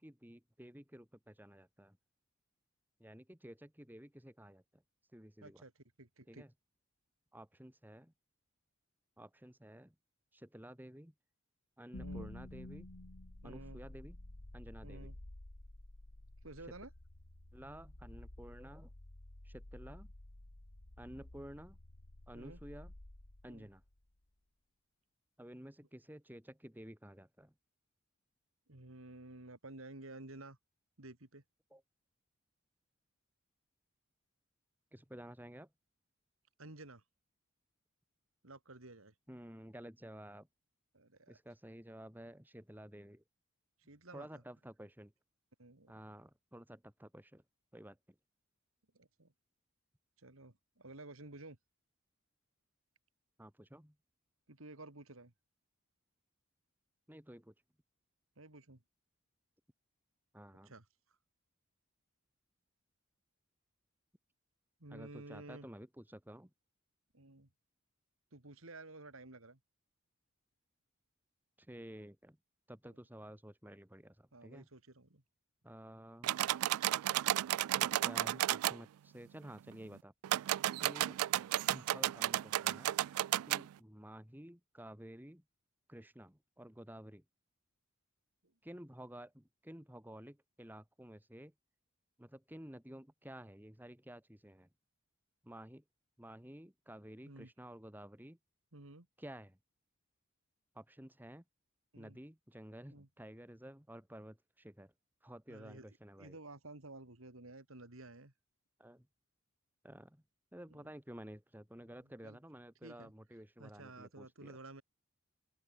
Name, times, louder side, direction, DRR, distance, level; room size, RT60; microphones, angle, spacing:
voice 1, 0.0-2.0 3.0-4.8 5.1-5.6 6.3-6.5 7.3-8.1 9.2-9.9 10.3-11.1 11.8-12.9 13.4-14.2 14.5-15.1 17.5-18.9 19.4-20.1 21.0-21.8 22.3-22.9 23.4-23.8 25.4-27.5 31.7-31.8 34.9-35.7 39.3-40.5 41.3-43.2 44.1-45.1 45.9-47.4 47.7-48.0 53.4-54.0 57.1-57.5 60.3-60.7 64.9-66.5 71.6-72.4 72.7-74.7 75.6-76.3 77.7-80.1 80.8-81.2 81.7-82.9 83.5-85.4 85.9-87.2 88.6-91.5 92.2-94.7 95.4-95.8 96.2-98.4 99.2-99.6 100.7-101.4 102.0-104.9 105.2-106.4 108.8-109.1 109.8-110.2 110.5-114.6, equal, 10° right, 2.0 m, -52 dB
voice 2, 5.4-5.7 6.0-6.5 12.0-12.3 13.4-13.8 14.8-15.2 16.4-16.9 22.3-22.6 23.5-23.7 28.7-30.6 31.0-31.4 36.6-37.0 38.4-39.1 40.9-41.4 43.8-44.4 45.6-45.9 48.9-49.3 50.2-51.6 54.5-55.3 58.4-58.8 60.6-61.2 64.8-65.7 67.1-67.5 68.3-69.6 74.3-75.2 88.4-88.5 97.3-97.5 98.7-99.1 101.9-102.2 102.9-103.1 105.5-108.3 110.7-110.9 112.2-112.4 112.8-113.1 113.6-114.8, right 2 dB, 70° right, 2.7 m, -53 dB
sound 1, 11.9-24.0, left 1 dB, 80° left, 2.1 m, -52 dB
sound 2, 76.2-78.8 80.2-83.6, right 13 dB, 90° right, 0.3 m, -33 dB
open air
head